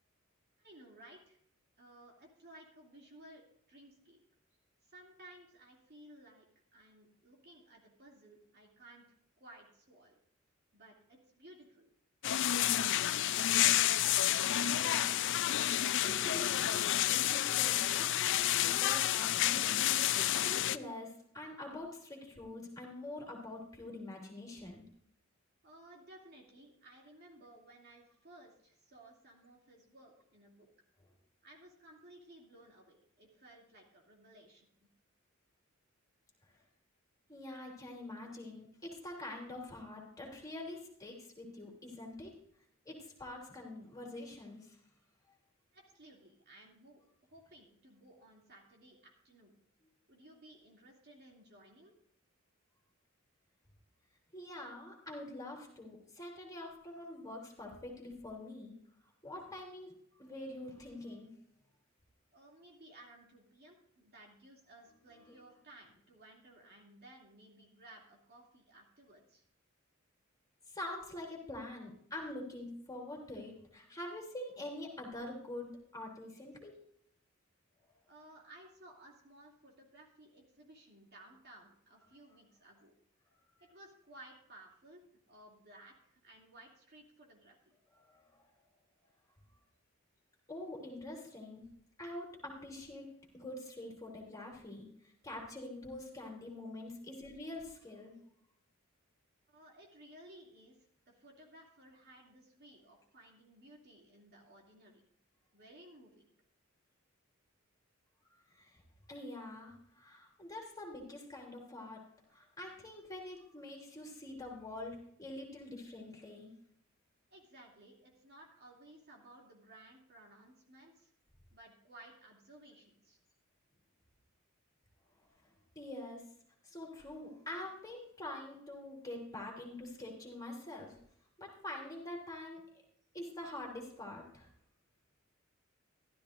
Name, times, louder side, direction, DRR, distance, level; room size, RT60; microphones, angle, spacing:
voice 1, 0.6-1.4 1.8-4.2 4.8-6.5 6.7-9.0 9.4-10.2 10.7-11.9 25.6-30.7 31.4-34.7 45.7-47.0 47.3-49.5 50.1-51.9 62.3-69.4 78.1-82.9 83.6-87.8 99.5-100.8 101.1-105.0 105.5-106.3 117.3-121.1 121.5-123.2, right 1 dB, 50° right, -1 dB, 2.7 m, -58 dB
sound 1, 12.2-20.8, left 12 dB, 60° left, 0.4 m, -30 dB
voice 2, 14.7-19.9 20.2-24.8 37.3-42.3 42.8-44.8 54.3-58.7 59.2-61.3 70.7-76.8 88.0-88.5 90.5-91.6 92.0-93.1 93.3-94.9 95.2-98.2 108.3-108.8 109.1-112.0 112.3-116.5 125.7-126.2 126.6-131.0 131.4-132.6 133.1-134.5, left 1 dB, 15° left, -2 dB, 3.0 m, -45 dB
14.5 x 12.5 x 2.6 m, 0.67 s
head